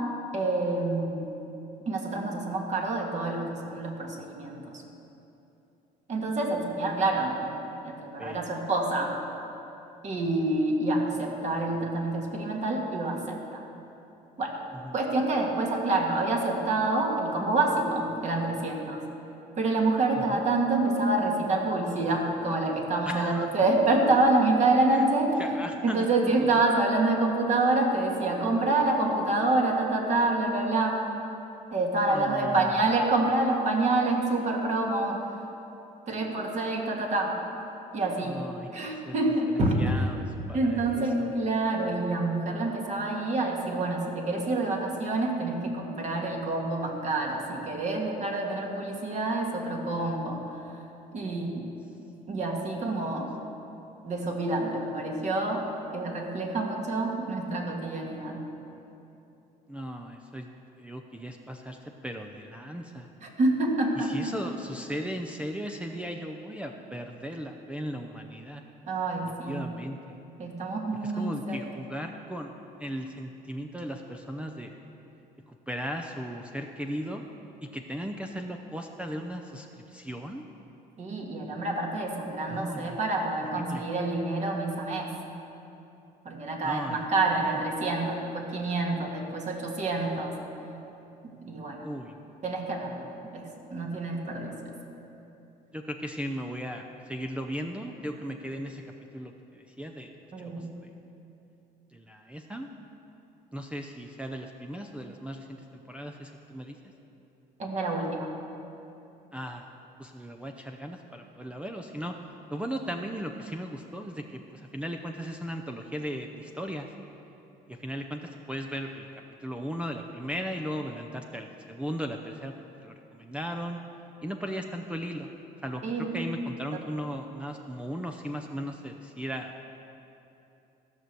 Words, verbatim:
eh, y nosotros nos hacemos cargo de todo lo que son los procedimientos. Entonces el señor, claro, era su esposa y, y aceptar el tratamiento experimental lo acepta. Bueno, cuestión que después, claro, había aceptado el combo básico, que eran trescientos, pero la mujer cada tanto empezaba a recitar publicidad, como la que estábamos hablando, se despertaba a la mitad de la noche, entonces si estabas hablando de computadoras te decía, comprá la computadora, ta ta ta, bla bla bla, eh, estaban hablando de pañales, comprá los pañales, super promo, tres por seis, ta ta ta, y así. Entonces, claro, y la mujer la empezaba ahí a decir, bueno, si te querés ir de vacaciones tenés que comprar el combo más caro, si querés dejar de tener publicidad es otro combo. Y, y así como desopilante, me pareció que refleja mucho nuestra cotidianidad. No, eso digo que ya es pasarse pero de lanza. Y si eso sucede en serio, ese día yo voy a perder la fe en la humanidad. Ay, definitivamente. Sí. Estamos muy es como cerca. Que jugar con el sentimiento de las personas de recuperar a su ser querido y que tengan que hacerlo a costa de una suscripción. Sí, y el hombre aparte desangrándose para poder conseguir el dinero mes a mes. Porque era cada vez más caro, era trescientos, después quinientos, después ochocientos. Y bueno, Uy. tenés que hacerlo, no tiene desperdicios. Yo creo que sí me voy a seguirlo viendo. Creo que me quedé en ese capítulo que te decía de chavos de, de la E S A. No sé si sea de las primeras o de las más recientes temporadas, eso que tú me dices. Es de la última. Ah, pues le voy a echar ganas para poderla ver, o si no. Lo bueno también y lo que sí me gustó es de que, pues, a final de cuentas es una antología de, de historias. Y a final de cuentas puedes ver el capítulo uno de la primera y luego adelantarte al segundo, de la tercera, porque te lo recomendaron. Y no perdías tanto el hilo. Salvo que creo que ahí me contaron que uno, nada más como uno, sí más o menos se decía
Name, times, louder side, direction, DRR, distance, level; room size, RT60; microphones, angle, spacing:
voice 1, 0.3-1.3 1.9-4.8 6.1-9.2 10.0-13.6 14.4-14.6 14.9-19.0 19.6-25.3 25.8-31.0 31.7-35.2 36.1-37.3 37.9-38.4 38.7-39.8 40.5-50.4 51.1-51.7 52.3-53.3 54.0-55.7 55.9-58.4 63.2-64.1 68.9-69.7 70.4-71.6 81.0-85.1 86.2-90.3 91.5-91.9 92.4-94.7 100.3-100.7 107.6-108.3 125.8-126.1 126.7-126.8, right 2 dB, 45° right, 0 dB, 1.9 m, -27 dB
voice 2, 8.2-8.5 14.8-14.9 20.3-20.4 23.0-23.5 24.9-25.0 25.4-26.6 32.1-32.8 38.3-39.1 39.8-41.3 59.7-63.1 63.9-68.6 69.2-70.2 71.0-72.5 72.8-74.7 75.5-77.3 77.6-80.5 82.5-83.0 83.5-83.8 86.6-87.0 87.4-87.6 91.8-92.2 95.7-98.8 99.1-100.1 100.4-100.7 101.9-102.7 103.5-106.8 109.3-109.7 110.0-112.1 112.5-116.9 117.7-119.1 119.4-122.5 122.8-123.8 124.2-125.3 125.6-125.8 126.1-129.6, equal, 5° right, 3 dB, 0.6 m, -37 dB
14.0 x 6.2 x 6.8 m, 2.9 s
cardioid pair, 110°, 17 cm